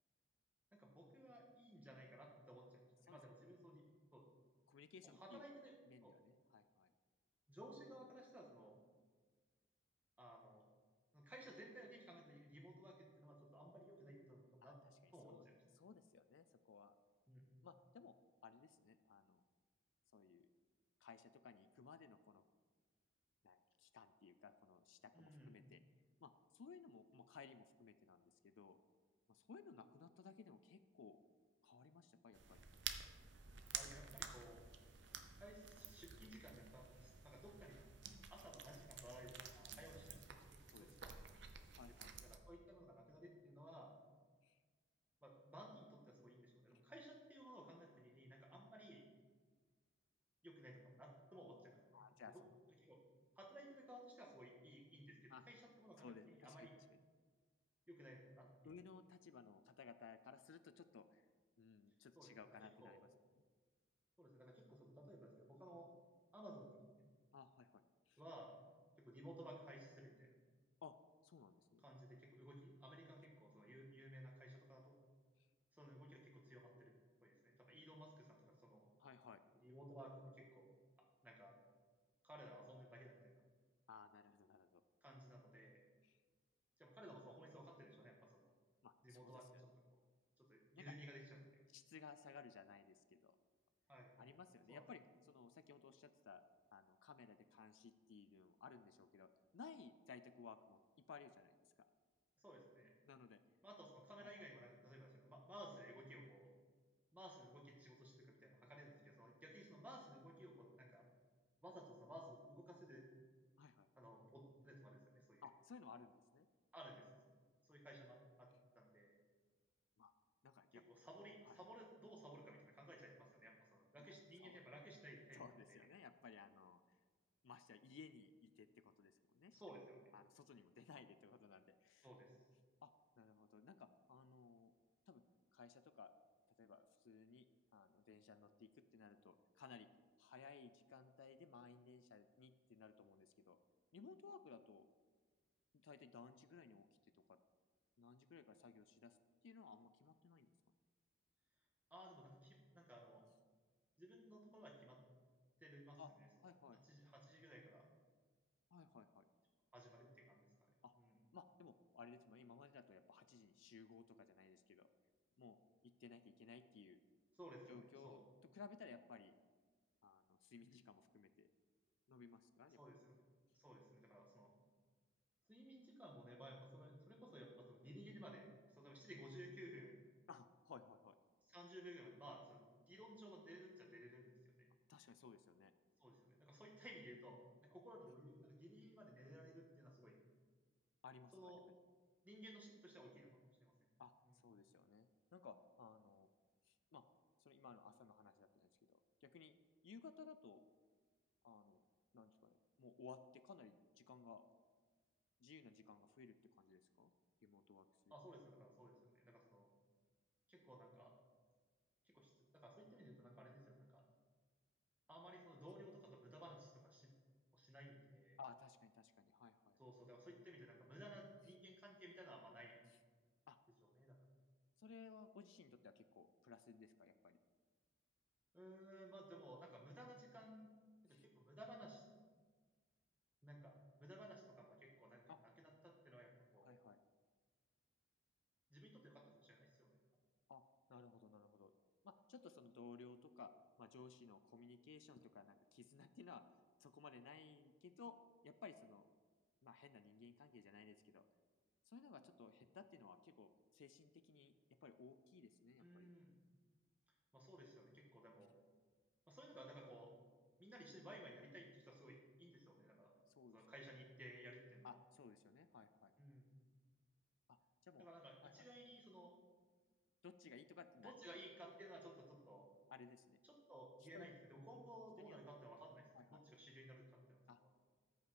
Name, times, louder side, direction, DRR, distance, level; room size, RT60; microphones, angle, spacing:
voice 1, 0.7-3.8 4.1-4.2 5.0-5.7 6.0-6.2 7.5-8.8 10.2-10.6 11.1-14.8 15.1-15.3 17.3-17.5 25.1-25.5 33.7-34.6 35.4-37.8 38.3-41.1 42.0-43.9 45.2-49.0 50.4-52.4 52.8-53.0 53.4-56.7 57.9-58.5 62.2-63.0 64.2-65.9 66.3-66.7 68.2-68.5 69.0-70.3 71.8-75.0 75.7-76.9 77.2-78.9 79.6-80.7 81.2-81.7 82.2-83.3 85.0-85.8 86.8-88.5 89.0-89.5 90.4-91.2 93.9-94.3 94.7-94.8 102.4-102.9 103.6-106.5 107.1-111.0 111.6-113.0 114.0-115.5 116.7-117.1 117.6-118.5 118.7-119.1 120.7-125.4 125.7-125.8 129.5-130.0 132.0-132.3 151.9-153.2 154.0-155.0 155.6-156.3 156.8-157.9 159.7-160.7 161.0-161.2 167.3-168.2 172.8-173.2 173.5-174.5 175.5-179.9 181.5-182.6 182.9-184.4 186.0-190.2 191.3-191.6 192.2-193.7 208.1-209.7 210.5-211.1 212.0-214.0 215.1-217.1 217.5-218.4 219.8-222.7 223.8-224.1 228.5-230.7 231.0-232.0 233.4-236.7 238.7-240.0 255.8-256.3 257.3-258.5 259.3-260.1 260.6-263.1 263.5-264.9 266.2-266.5 268.0-269.3 271.0-272.7 273.4-277.4, equal, 10° right, -1 dB, 1.5 m, -59 dB
voice 2, 4.7-5.4 5.9-6.9 14.6-15.5 15.7-16.9 17.6-18.1 18.4-19.4 20.1-20.5 21.0-22.4 23.4-25.8 26.2-28.8 29.3-31.2 31.6-32.7 40.7-40.9 41.7-42.1 44.4-44.6 51.9-52.5 55.3-55.4 56.0-56.7 58.6-61.2 61.6-63.1 67.3-68.2 70.8-70.9 71.2-71.8 79.0-79.4 83.9-84.8 86.0-86.2 88.8-89.6 90.8-90.9 91.7-93.4 94.2-96.4 96.7-101.5 103.1-103.4 104.2-104.3 113.6-113.9 115.4-116.5 120.0-120.1 120.4-120.8 121.5-121.6 124.1-124.2 124.4-124.6 125.3-126.8 127.4-129.6 130.1-132.1 132.8-132.9 133.2-134.7 135.1-135.2 135.5-136.1 136.6-139.9 140.2-143.6 143.9-144.8 145.7-146.9 147.3-147.4 148.0-149.2 149.4-150.5 156.0-156.1 156.4-156.8 158.7-159.3 160.8-160.9 161.3-164.9 165.4-165.6 165.8-167.0 167.7-168.2 168.5-169.3 170.0-171.5 172.1-173.0 180.3-181.2 184.9-185.7 191.0-191.3 194.0-194.1 194.4-196.3 196.7-197.0 197.4-199.5 199.8-200.6 201.4-201.8 202.1-204.5 205.4-207.1 207.4-208.1 218.4-219.8 223.5-223.6 224.8-227.4 231.1-231.2 235.3-235.4 236.6-237.0 240.5-240.6 240.9-241.7 242.0-243.5 243.8-246.4 246.8-248.2 248.4-249.1 249.6-251.2 251.9-254.5 254.8-256.1 263.4-263.6 264.8-266.1 267.5-267.6 267.9-268.1 268.4-268.6 270.2-271.1 272.9-273.4 274.1-274.3 275.2-275.4 276.1-276.4 277.5-277.7, left 5 dB, 75° left, 13 dB, 0.4 m, -60 dB
sound 1, 32.3-42.4, right 7 dB, 60° right, 0.7 m, -53 dB
13.5 x 5.5 x 4.2 m, 1.4 s
head